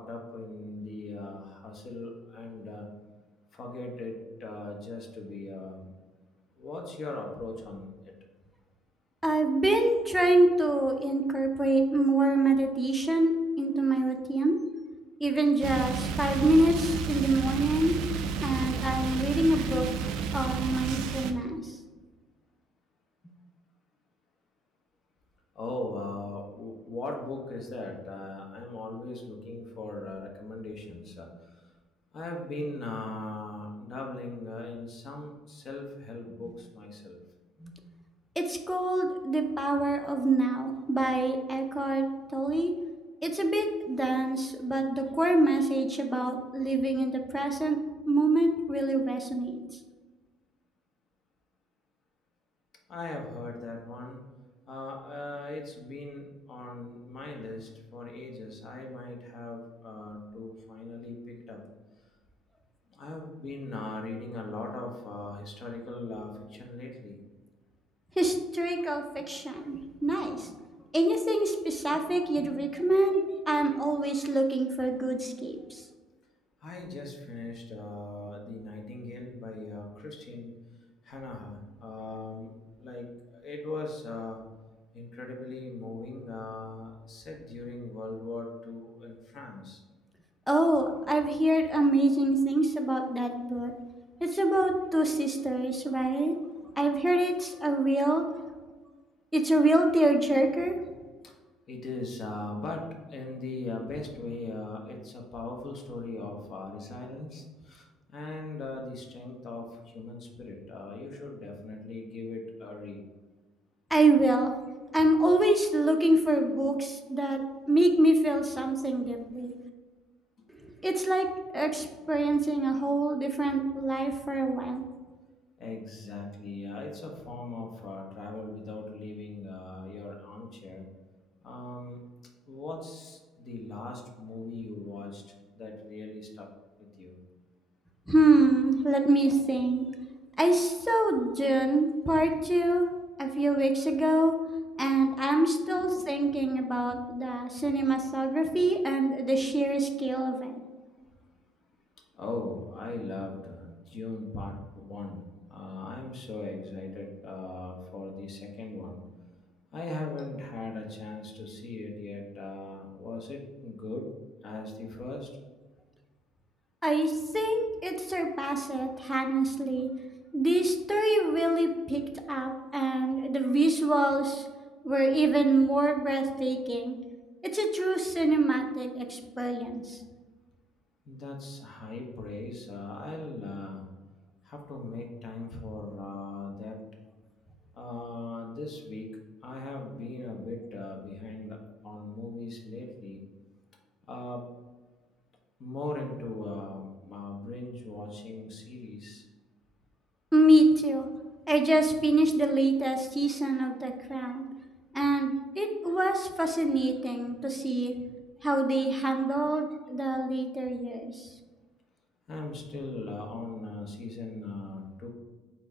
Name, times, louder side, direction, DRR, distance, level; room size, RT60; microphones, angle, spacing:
voice 1, 0.0-2.9 3.5-5.9 6.5-8.1 25.5-31.7 32.1-37.2 52.9-54.2 54.7-61.6 62.9-67.2 76.6-80.5 81.0-84.4 84.9-89.8 101.2-101.3 101.7-113.0 125.6-130.9 131.4-132.0 132.5-135.2 135.5-136.5 136.8-137.2 144.8-144.9 145.8-146.1 151.3-151.4 152.1-155.2 155.5-159.0 159.7-164.1 164.4-165.3 181.1-183.9 184.4-186.8 187.7-189.1 189.4-191.6 191.8-193.2 194.1-194.4 195.6-199.2 212.3-215.1, left 2 dB, 45° left, 2 dB, 1.0 m, -39 dB
voice 2, 9.2-14.6 15.2-18.0 18.4-19.9 20.3-21.8 37.6-37.7 38.4-42.1 42.3-42.7 43.2-47.8 48.1-49.6 68.2-70.5 70.9-75.8 90.5-93.7 94.2-96.4 96.8-98.2 99.3-100.8 113.9-114.6 114.9-117.4 117.7-119.5 120.6-121.3 121.5-124.8 138.1-139.8 140.4-142.9 143.2-144.3 144.8-150.6 166.8-169.9 170.3-172.0 172.3-174.5 174.8-177.0 177.5-180.0 200.3-201.1 201.5-204.4 204.9-207.9 208.4-211.3, right 1 dB, ahead, 3 dB, 0.6 m, -26 dB
sound 1, 15.6-21.3, right 5 dB, 80° right, 0.4 m, -32 dB
4.4 x 2.7 x 4.4 m, 1.3 s
cardioid pair, 120°, 0 cm